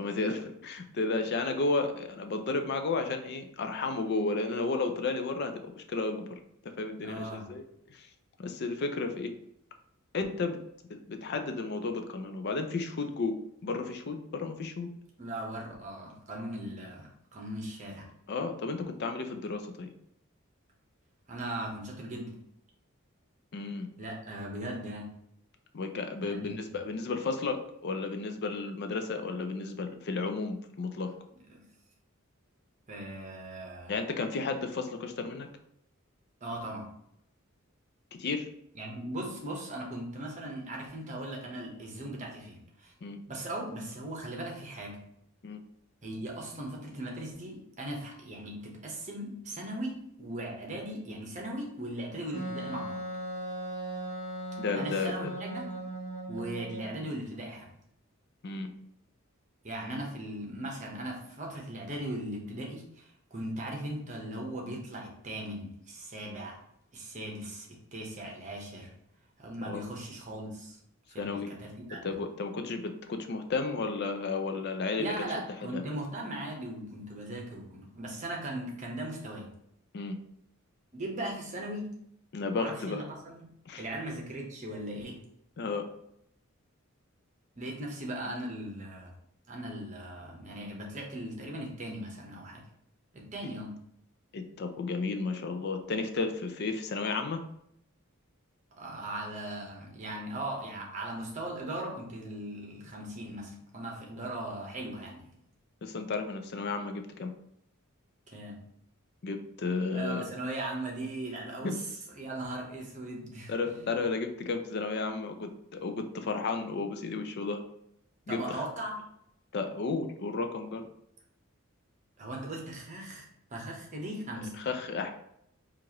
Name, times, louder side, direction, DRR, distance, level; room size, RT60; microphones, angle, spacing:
voice 1, 0.0-6.2 6.6-7.6 7.9-8.1 8.4-9.3 10.1-10.6 10.9-14.9 18.3-19.9 23.5-23.9 25.7-31.1 33.9-35.5 38.1-38.5 43.0-43.2 45.4-45.6 54.6-55.1 58.4-58.7 69.7-69.8 71.2-71.5 72.0-75.4 75.7-75.8 79.9-80.2 82.3-83.0 83.7-83.8 85.6-85.8 94.3-97.4 105.8-107.3 109.2-110.3 111.6-111.7 113.5-117.6 118.3-118.6 119.5-120.8 124.6-125.1, left 3 dB, 50° left, 6 dB, 0.4 m, -33 dB
voice 2, 7.0-7.5 15.2-18.1 21.3-22.3 24.0-25.1 26.2-26.5 31.5-31.6 32.9-33.9 36.4-36.9 38.7-42.9 43.3-45.0 46.0-53.0 54.8-55.7 56.3-57.7 59.6-66.6 66.9-68.9 69.4-70.8 71.1-72.0 75.0-79.5 80.9-81.9 82.5-83.5 83.8-85.2 87.5-89.1 89.5-92.6 93.1-93.7 98.8-105.3 108.3-108.6 109.9-111.9 112.2-114.0 118.3-119.0 122.2-124.6, right 1 dB, 35° right, -1 dB, 0.9 m, -38 dB
Wind instrument woodwind instrument, 52.3-57.0, right 1 dB, 30° left, 1.3 m, -38 dB
4.5 x 2.5 x 2.9 m, 0.72 s
head